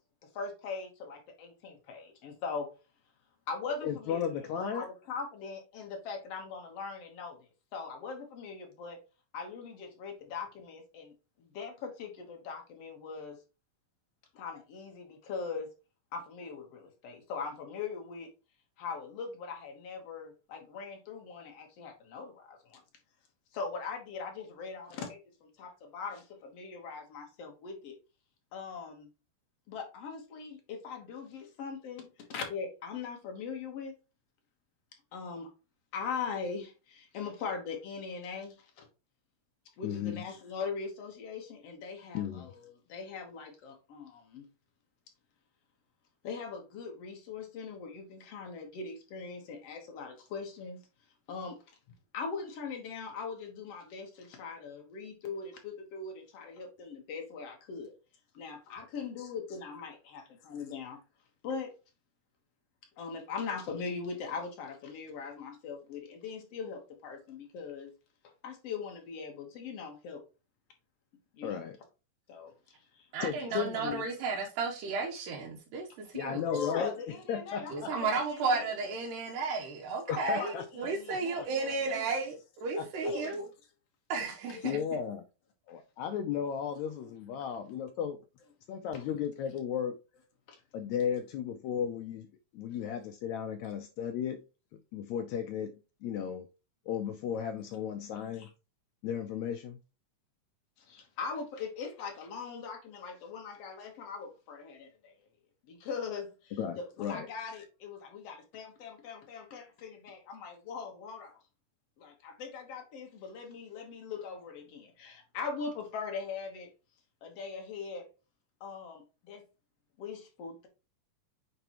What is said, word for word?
the first page to like the eighteenth page. And so I wasn't in familiar. front of the client? I was confident in the fact that I'm going to learn and know this. So I wasn't familiar, but I literally just read the documents, and that particular document was kind of easy because I'm familiar with real estate. So I'm familiar with how it looked, but I had never like ran through one and actually had to notarize one. So what I did, I just read all the pages from top to bottom to familiarize myself with it. Um, but honestly, if I do get something that I'm not familiar with, um, I am a part of the N N A, which mm-hmm. is the National Notary Association, and they have mm-hmm. a, they have like a um they have a good resource center where you can kind of get experience and ask a lot of questions. Um, I wouldn't turn it down. I would just do my best to try to read through it and filter through it and try to help them the best way I could. Now, if I couldn't do it, then I might have to turn it down. But um, if I'm not familiar with it, I would try to familiarize myself with it and then still help the person because I still want to be able to, you know, help. You All know. right. So. I didn't know notaries had associations. This is huge. Yeah, I know, right? I'm a part of the N N A. Okay. We see you, N N A. We see you. Yeah. I didn't know all this was involved. You know, so sometimes you'll get paperwork a day or two before where you where you have to sit down and kind of study it before taking it, you know, or before having someone sign their information. I would, if it's like a long document like the one I got last time, I would prefer to have that a day ahead because right, the, when right. I got it, it was like we got to stamp, stamp, stamp, stamp, stamp, send it back. I'm like, whoa, hold on, like I think I got this, but let me let me look over it again. I would prefer to have it a day ahead. Um, that's wishful. Th-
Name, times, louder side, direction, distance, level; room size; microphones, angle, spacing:
voice 1, 0.3-2.7 3.5-9.0 9.3-13.4 14.3-15.7 16.1-18.3 18.8-22.8 23.5-28.0 28.5-29.1 29.7-34.0 35.1-35.5 35.9-38.9 39.8-44.5 46.2-50.8 51.3-51.6 52.1-57.9 58.3-60.2 60.5-61.0 61.4-61.7 63.0-67.9 68.4-70.2 71.3-71.6 72.3-73.1 73.4-73.8 76.5-78.7 80.1-82.1 83.0-83.4 84.5-84.8 88.9-89.1 90.5-90.6 98.4-98.5 100.8-105.1 105.7-111.4 112.0-116.7 117.2-118.1 118.6-119.4 120.0-120.7, left 5 dB, 55° left, 2.1 m, -41 dB
voice 2, 3.8-4.9 39.8-40.2 42.1-42.5 71.4-71.8 73.2-74.0 76.1-76.9 77.3-77.9 80.1-80.6 81.1-81.4 82.7-83.1 84.6-85.3 85.7-88.2 88.7-90.0 90.7-94.4 94.7-95.7 96.0-96.5 96.9-98.5 99.0-99.8 106.5-107.3, left 8 dB, 85° left, 1.6 m, -35 dB
voice 3, 73.1-76.4 77.7-83.5 84.1-84.8, right 4 dB, 90° right, 2.6 m, -33 dB
8.7 x 3.9 x 3.0 m
omnidirectional pair, 3.7 m